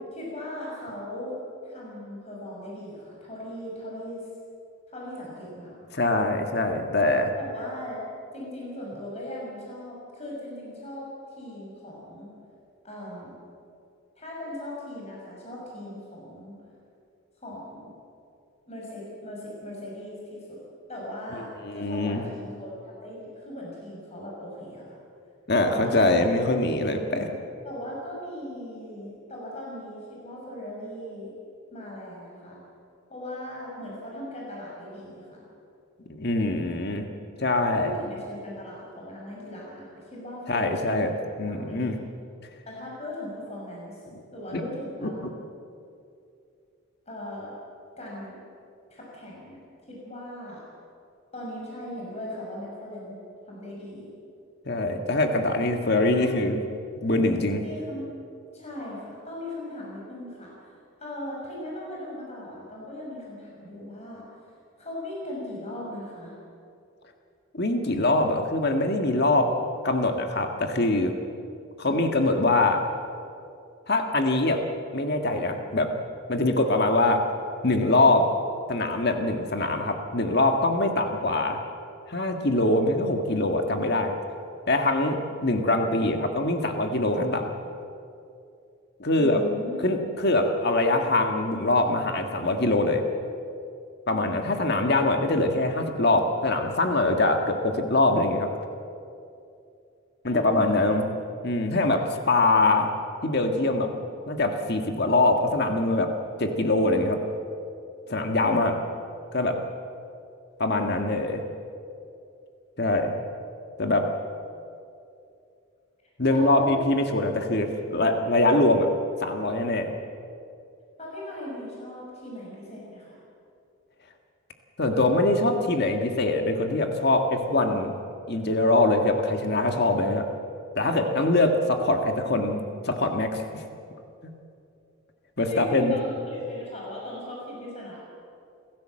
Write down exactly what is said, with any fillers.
คิดว่าเขาทำเพอร์ฟอร์มได้ดีค่ะเท่าที่เท่าที่เท่าที่สังเกตมาใช่ใช่แต่แต่ว่าจริงๆส่วนตัวก็ยังชอบคือจริงๆชอบทีมของอ่าถ้าเป็นชอบทีมนะคะชอบทีมของของ Mercedes Mercedes Mercedes ที่สุดแต่ว่าอืที่เขาบอกทีมมคนทำได้คือเหมือนทีมเขาแบบโอเคอะค่ะน่าแต่ว่าเข้าใจไม่ค่อยมีอะไรแปลกแต่ว่าก็มีแต่ว่าตอนนี้คิดว่า Ferrari มาแรงนะคะเพราะว่าเหมือนเขาทำการตลาดได้ดีอะค่ะอืมใช่พูดถึงในเชิงการตลาดของทางด้านกีฬานะคะคิดว่า ใช่ใช่ Ferrari อืมทำได้อืมดีแต่ถ้าพูดถึง performance หรือว่าพูดถึงความเอ่อการขับแข่งคิดว่าตอนนี้ใช่เห็นด้วยค่ะว่าแมคลาเรนทำได้ดีใช่แต่ถ้ากันตะนี่เฟอร์รารี่นี่คือเบอร์หนึ่งจริงมีคำใช่ค่ะต้องมีคำถามนิดนึงค่ะเอ่อทีนี้ต้องมาดูมาต่อต้องก็ยังมีคำถามอยู่ว่าเขาวิ่งกันกี่รอบนะคะวิ่งกี่รอบอะคือมันไม่ได้มีรอบกำหนดนะครับแต่คือเขามีกำหนดว่า ถ้าอันนี้อ่ะไม่แน่ใจนะแบบมันจะมีกฎประมาณว่าหนึ่งรอบสนามแบบหนึ่งสนามครับหนึ่งรอบต้องไม่ต่ำกว่าห้ากิโลไม่ก็หกกิโลอะจำไม่ได้และทั้งหนึ่งกลางปีอะครับต้องวิ่งสามร้อยกิโลขั้นต่ำคืออืแบบขึ้นมคือแบบเอาระยะทางหนึ่งรอบมาหารสามร้อยกิโลเลยประมาณนั้นถ้าสนามยาวหน่อยก็จะเหลือแค่ห้าสิบรอบสนามสั้นหน่อยก็จะเกือบหกสิบรอบอะไรอย่างเงี้ยครับ มันจะประมาณนั้นอืมถ้าอย่างแบบสปาที่เบลเยียมแบบน่าจะสี่สิบกว่ารอบเพราะสนามมันแบบเจ็ดกิโลอะไรอย่างเงี้ยครับสนามยาวมากก็แบบประมาณนั้นเลยใช่แต่แบบเรื่องรอบนี้พี่ไม่ชัวร์นะแต่คือระระยะรวมแบบสามร้อยแน่แล้วพี่ไมค์มีชอบทีมไหนพิเศษไหมคะๆส่วนตัวไม่ได้ชอบทีมไหนพิเศษเป็นคนที่แบบชอบ เอฟ วัน in general เลยคือแบบใครชนะก็ชอบเลยครับแต่ถ้าเกิดต้องเลือกซัพพอร์ตใครสักคนซัพพอร์ตแม็กซ์เวอร์สตัปเพน จริงๆต้องนิดนึงค่ะว่าต้องชอบทีมที่ชนะ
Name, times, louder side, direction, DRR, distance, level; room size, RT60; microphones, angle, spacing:
voice 1, 0.1-1.4 1.6-4.3 4.9-5.9 7.4-8.0 8.3-11.1 11.4-12.3 12.8-13.3 14.2-16.6 17.4-17.9 18.7-20.6 20.9-25.0 25.6-26.1 27.1-27.3 27.6-31.3 31.7-32.6 33.1-35.5 37.6-41.2 41.5-42.1 42.7-44.0 44.3-45.2 47.1-47.5 48.0-48.4 48.9-49.6 49.9-50.6 51.3-54.1 55.8-56.5 57.6-58.1 58.5-60.7 61.0-64.2 64.8-66.4 89.2-89.8 100.3-101.0 116.3-116.8 121.0-123.2 135.5-138.0, left 1 dB, 30° left, -4 dB, 6.2 m, -38 dB
voice 2, 5.9-7.3 21.6-22.2 25.5-27.3 36.1-37.1 37.4-37.9 40.5-41.1 41.4-42.0 44.5-44.6 45.0-45.1 54.7-56.6 57.0-57.6 67.5-69.5 69.8-71.1 71.8-72.8 73.9-74.6 74.9-76.0 76.3-77.2 77.6-78.3 78.7-81.6 82.1-84.1 84.7-87.5 89.0-89.4 89.8-93.0 94.1-98.5 100.2-101.1 101.4-102.9 103.2-103.9 104.3-106.1 106.4-107.2 108.1-108.8 109.3-109.6 110.6-111.4 112.8-113.2 113.8-114.1 116.2-118.9 119.2-119.9 124.8-127.9 128.3-130.3 130.8-132.6 132.8-133.7 135.4-135.9, left 2 dB, 50° left, 5 dB, 1.8 m, -23 dB
28.5 x 16.0 x 7.7 m, 2.5 s
head